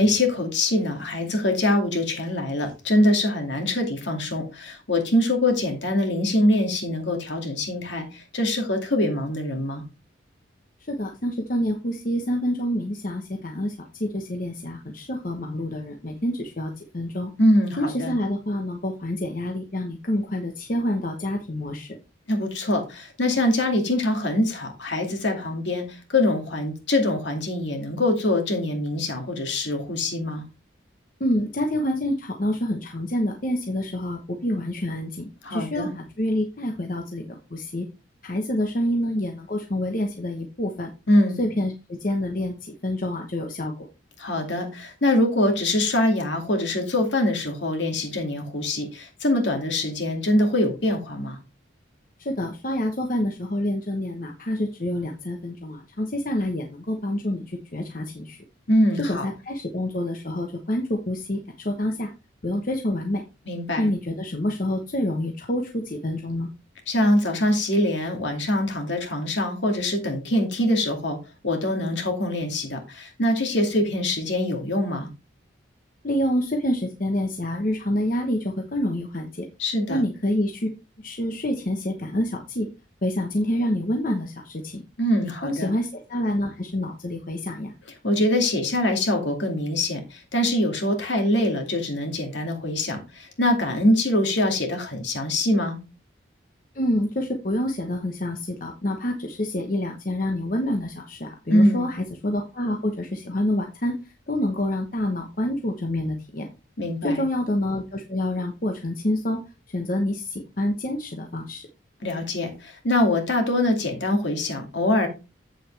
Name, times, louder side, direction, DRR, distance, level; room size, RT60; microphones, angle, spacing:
voice 1, 0.0-9.8 17.4-18.1 22.3-25.8 26.1-30.4 35.4-35.9 41.1-41.4 44.2-51.4 58.7-59.3 63.5-63.9 66.9-71.2 71.4-75.1 79.6-80.0 85.0-85.7 88.0-95.8 101.5-101.8 106.8-107.2 112.0-115.1, left 1 dB, 65° left, 3 dB, 2.4 m, -23 dB
voice 2, 10.9-13.7 14.0-17.3 17.8-21.9 31.2-37.9 38.2-40.9 41.4-43.9 52.2-58.4 59.0-62.1 62.4-63.2 63.8-66.5 76.0-79.4 79.9-80.7 81.0-82.7 83.0-84.8 85.2-87.7 96.7-103.9 104.3-106.5 107.0-109.4 109.7-111.7, left 1 dB, 45° left, 3 dB, 1.0 m, -27 dB
8.2 x 7.5 x 3.4 m, 0.29 s
head